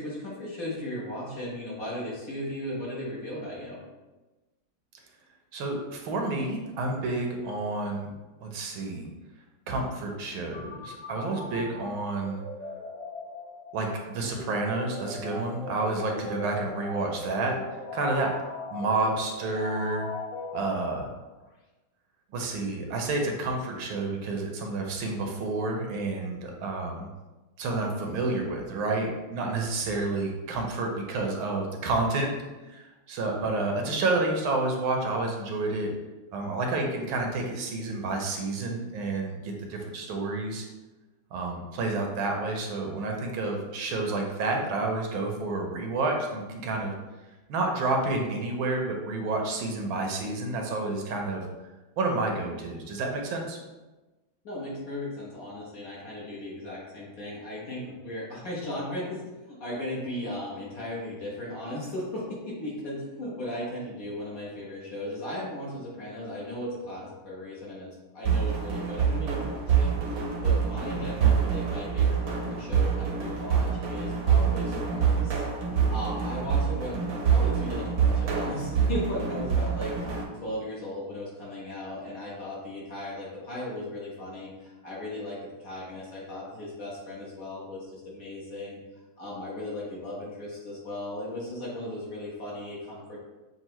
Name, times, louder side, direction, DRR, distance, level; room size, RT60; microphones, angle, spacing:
voice 1, 0.0-3.8 54.4-67.9 68.1-77.0 77.3-88.8 89.2-93.2, left 1 dB, 50° left, -7 dB, 1.4 m, -37 dB
voice 2, 5.5-8.1 8.4-9.1 9.7-12.4 13.7-17.6 17.9-18.3 18.7-20.1 20.5-21.1 22.3-27.1 27.6-32.3 32.7-32.8 33.1-35.9 36.3-40.6 41.3-46.9 47.5-51.4 52.0-53.6, right 2 dB, 80° right, 2 dB, 1.5 m, -29 dB
sound 1, 10.5-21.3, left 2 dB, 75° left, 1.6 m, -39 dB
sound 2, 68.3-80.2, right 7 dB, 60° right, 1.0 m, -26 dB
6.5 x 2.5 x 2.9 m, 1.1 s
omnidirectional pair, 2.3 m